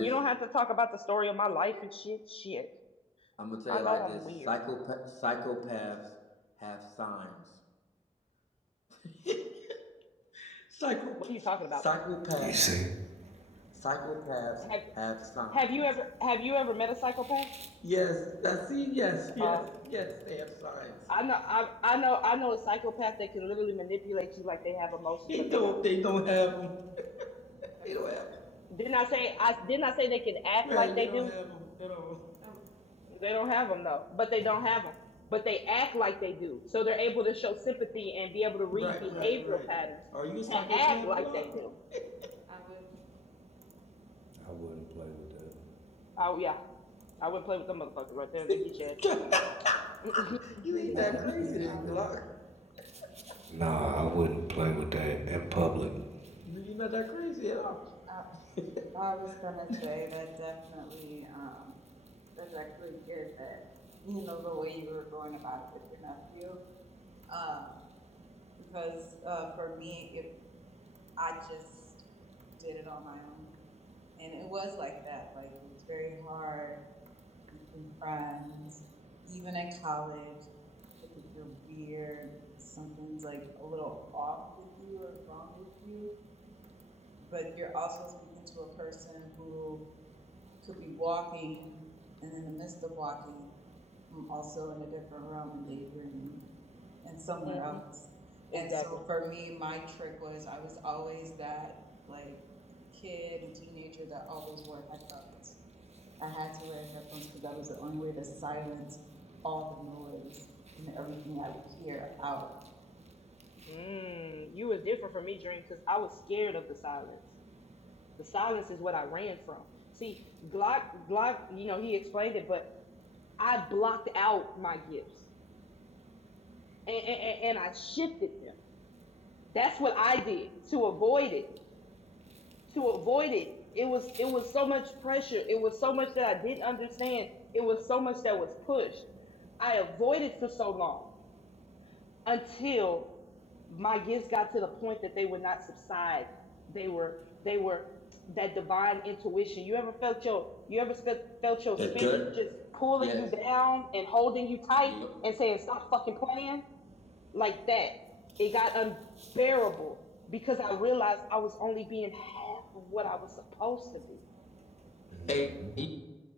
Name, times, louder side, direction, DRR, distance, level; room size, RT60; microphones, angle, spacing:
voice 1, 0.0-2.7 3.7-4.5 11.2-11.8 14.7-14.8 15.5-17.5 19.4-19.6 21.1-25.2 25.6-25.7 28.7-31.3 33.1-34.9 35.3-40.0 40.5-41.7 46.2-46.7 47.2-48.9 50.2-50.4 50.7-51.2 97.5-97.6 98.5-98.9 113.7-117.2 118.3-119.6 120.0-120.2 120.4-122.7 123.4-125.0 126.9-128.5 129.5-131.5 132.7-133.5 133.7-137.3 137.5-139.0 139.6-141.0 142.3-143.0 143.7-145.6 145.9-146.3 146.7-147.2 147.4-147.8 148.4-152.5 152.7-155.0 155.2-156.6 157.3-158.0 158.4-159.0 159.3-160.0 160.3-163.3 163.6-164.2, left 3 dB, 55° left, 15 dB, 0.5 m, -31 dB
voice 2, 1.4-1.8 32.4-32.6 42.5-42.9 51.7-52.1 58.1-58.3 58.9-61.7 62.4-63.6 64.0-66.6 67.3-67.7 68.6-70.3 71.2-71.7 72.6-73.5 74.2-76.8 77.5-78.7 79.3-80.4 81.3-82.3 82.7-86.1 87.2-89.8 90.6-91.7 92.2-93.5 94.1-96.5 97.0-97.8 98.5-101.7 102.1-102.4 102.9-105.5 106.2-108.9 109.4-110.4 110.8-112.5, right 1 dB, 55° right, 3 dB, 1.9 m, -41 dB
voice 3, 3.4-4.2 4.5-6.0 6.6-7.4 9.2-9.4 10.3-11.5 11.8-12.6 13.8-14.5 15.0-15.6 17.8-19.6 19.8-21.0 25.3-26.7 27.0-27.1 27.8-28.3 30.6-32.2 38.7-39.7 40.1-41.5 41.9-42.0 48.5-49.8 50.1-52.2 56.5-57.8 58.8-58.9 59.7-59.8 151.8-152.2 153.0-153.2 154.9-155.1 165.3-165.5 165.8-165.9, left 2 dB, 85° left, 5 dB, 1.4 m, -33 dB
voice 4, 12.4-12.9 17.2-17.7 28.6-28.7 31.8-31.9 33.0-33.1 34.4-34.5 42.9-43.3 43.6-46.2 50.9-52.1 52.8-56.8 61.2-61.3 62.0-62.4 67.0-67.3 68.1-68.5 70.7-71.1 72.2-72.6 73.7-74.2 77.3-77.8 79.1-79.3 80.8-81.5 86.6-87.2 90.3-90.7 93.6-93.8 95.7-95.8 96.7-97.1 98.2-98.5 102.7-103.0 105.3-106.2 107.1-107.3 109.3-109.4 110.3-110.8 112.9-114.1 114.4-114.5 117.0-118.2 119.7-120.5 123.1-123.4 125.3-126.9 128.8-129.5 132.0-132.8 134.1-134.2 139.4-139.6 141.4-142.1 143.5-143.7 146.7-146.9 148.2-148.4 157.0-157.2 160.2-160.4 162.6-162.7 164.2-165.3 165.6-165.7, right 2 dB, 70° right, 3 dB, 1.6 m, -40 dB
13.0 x 7.9 x 5.8 m, 1.2 s
wide cardioid pair, 55°, 11 cm